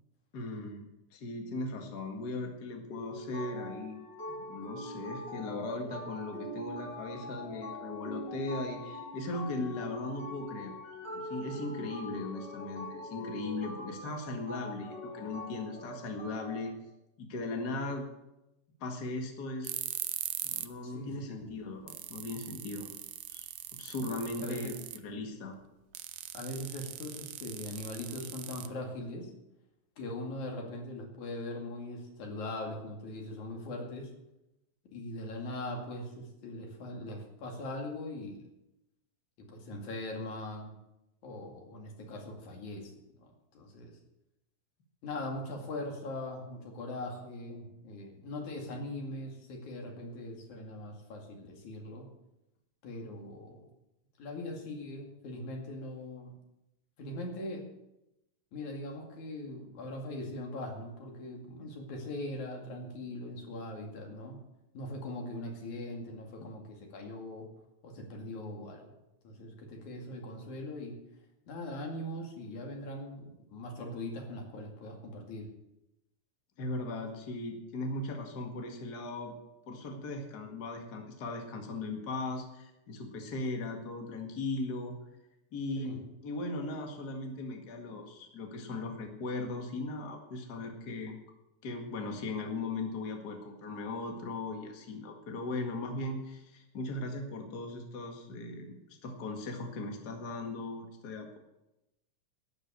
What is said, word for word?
Mm, sí, tienes razón. Voy a ver qué le puedo hacer ahí. No sé, es que la verdad ahorita con lo que tengo en la cabeza me revolotea y, y es algo que la verdad no puedo creer. Sí, es increíble, honestamente, es increíble porque estaba saludable y es lo que no entiendo. Estaba saludable y que de la nada pase esto es, no, no Sí, tiene sí. sentido, ¿verdad? No tiene sentido. A Absurdamente veces, surrealista. a veces estos este, animalitos son tan frágiles que uno de repente los puede ver muy este, saludables, como tú dices, son muy fuertes y de la nada pues este, les, fa- les pasa algo y, y pues se enferman o, o en este caso fallecen, ¿no? Entonces, nada, mucha fuerza, mucho coraje, eh, no te desanimes, sé que de repente suena más fácil decirlo, pero la vida sigue, felizmente no, felizmente, mira, digamos que habrá fallecido en paz, ¿no? Porque en su pecera, tranquilo, en su hábitat, ¿no? No fue como que un accidente, no fue como que se cayó o se perdió o algo. Entonces, que te quede eso de consuelo y nada, ánimos y ya vendrán más tortuguitas con las cuales puedas compartir. Es verdad, sí, tienes mucha razón por ese lado. Por suerte descan- va descan- está descansando en paz, en su pecera, todo tranquilo. Y, Sí. y bueno, nada, solamente me quedan los, lo que son los recuerdos y nada, pues saber que, que, bueno, si en algún momento voy a poder comprarme otro y así, ¿no? Pero bueno, más bien, muchas gracias por todos estos, eh, estos consejos que me estás dando, esta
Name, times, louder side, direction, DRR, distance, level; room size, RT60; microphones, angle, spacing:
voice 1, 0.3-4.0 4.3-10.7 11.1-16.7 17.2-18.0 18.8-19.7 20.4-22.9 23.3-24.7 25.0-25.6 76.6-79.3 79.7-84.9 85.5-85.9 86.2-91.2 91.6-101.4, left 2 dB, 35° left, 3 dB, 2.1 m, -38 dB
sound 1, 2.9-16.6, left 1 dB, 20° left, 5.0 m, -43 dB
sound 2, 19.6-20.8 21.1-21.2 21.6-21.7 21.9-25.1 25.9-29.1, right 14 dB, 85° right, 2.1 m, -40 dB
voice 2, 20.8-21.5 24.4-24.8 26.3-29.3 30.0-34.1 34.9-38.4 39.4-40.8 41.2-42.9 43.5-43.9 45.0-52.1 52.8-53.7 54.2-56.3 57.0-57.7 58.5-64.4 64.7-67.5 67.8-68.9 69.2-71.0 71.5-75.5 85.8-86.0, left 1 dB, 80° left, 1 dB, 3.7 m, -41 dB
11.5 x 9.5 x 8.3 m, 0.91 s
omnidirectional pair, 3.3 m